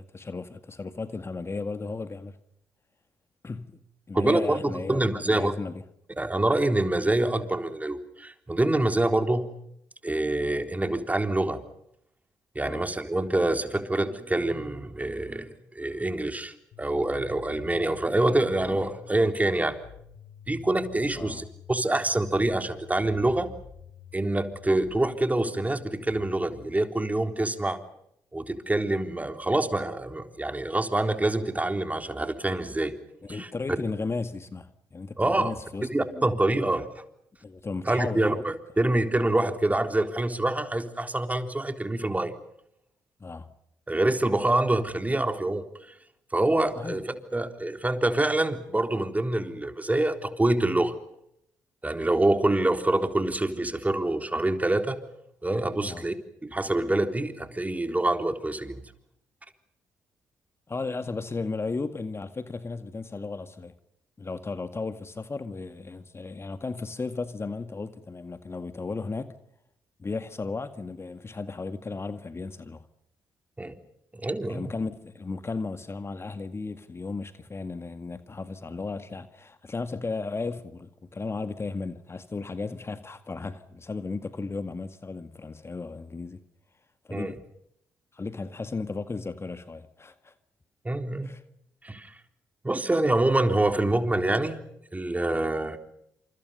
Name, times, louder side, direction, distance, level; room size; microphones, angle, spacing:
voice 1, 0.0-2.4 3.4-3.8 4.1-5.8 12.7-12.9 21.2-21.4 33.2-36.3 37.4-38.4 43.2-43.5 46.8-47.0 55.8-56.1 60.7-63.7 64.2-69.4 70.0-72.8 74.5-86.4 87.0-87.4 88.1-90.3 91.2-91.4, left 3 dB, 30° left, 1.9 m, -35 dB
voice 2, 4.1-5.5 6.2-9.5 10.0-11.6 12.6-15.5 15.8-19.8 20.5-23.5 24.1-27.8 28.3-32.9 33.3-33.5 35.2-35.5 35.9-36.9 37.9-42.3 43.9-45.7 46.3-47.0 47.3-50.9 51.8-55.0 55.4-56.1 56.4-58.8 73.6-73.7 74.1-74.7 87.1-87.3 90.8-91.3 91.8-92.1 92.6-94.6 94.9-95.8, right 2 dB, 15° right, 3.8 m, -26 dB
sound 1, 16.7-26.7, left 7 dB, 70° left, 3.5 m, -49 dB
29.5 x 28.0 x 5.5 m
hypercardioid pair, 45°, 8 cm